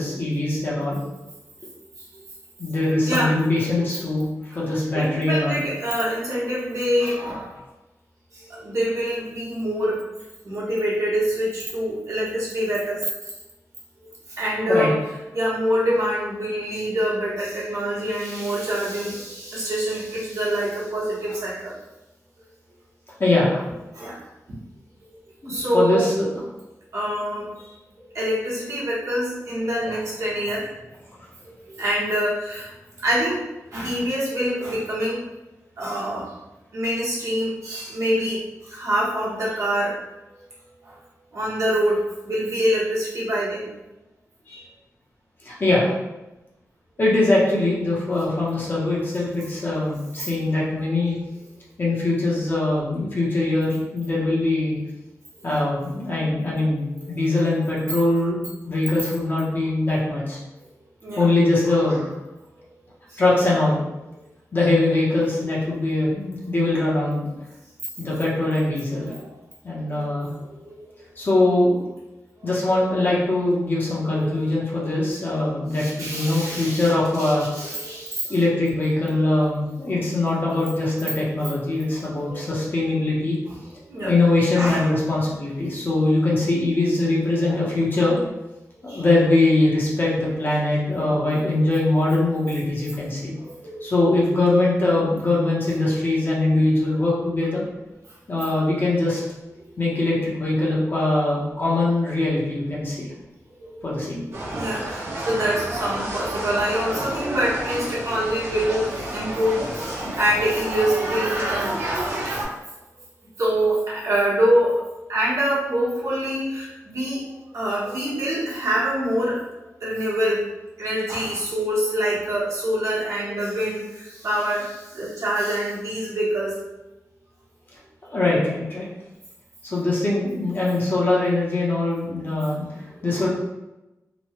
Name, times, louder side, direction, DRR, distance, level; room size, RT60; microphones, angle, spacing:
voice 1, 0.0-1.0 2.6-5.6 14.7-14.9 23.2-23.6 25.4-26.3 44.5-44.6 45.4-45.9 47.0-51.2 51.8-54.8 55.4-58.4 58.7-60.4 61.2-62.0 63.2-63.8 64.5-67.3 68.0-69.1 69.6-70.3 71.2-71.8 72.4-77.5 78.3-83.4 84.0-88.2 88.8-93.3 93.8-97.6 98.3-99.2 99.8-103.1 103.8-104.2 109.6-109.7 128.1-128.9 129.6-133.3, left 2 dB, 35° left, -5 dB, 0.8 m, -22 dB
voice 2, 1.0-1.3 3.0-3.4 4.9-7.6 8.3-10.0 10.4-13.1 14.4-15.0 15.3-21.8 23.9-24.2 25.4-26.1 26.9-27.5 28.1-30.7 31.4-32.7 33.0-33.4 33.7-35.2 35.8-36.3 36.7-40.0 40.8-41.0 41.3-43.7 61.0-61.3 61.7-62.0 63.1-63.2 68.9-69.3 69.9-71.0 72.4-72.8 74.1-74.5 75.7-76.9 77.2-78.3 82.3-82.5 83.9-84.1 84.6-84.9 87.5-87.6 88.8-89.0 93.4-93.9 96.9-97.0 99.6-99.7 103.6-103.8 104.3-111.9 112.2-112.4 113.4-117.2 117.5-119.4 119.8-120.4 120.8-126.5 133.1-133.3, equal, 65° right, -7 dB, 1.0 m, -25 dB
sound 1, 104.3-112.4, right 1 dB, 45° right, 0.7 m, -30 dB
3.0 x 2.2 x 2.9 m, 1.0 s
wide cardioid pair, 140°, 6 cm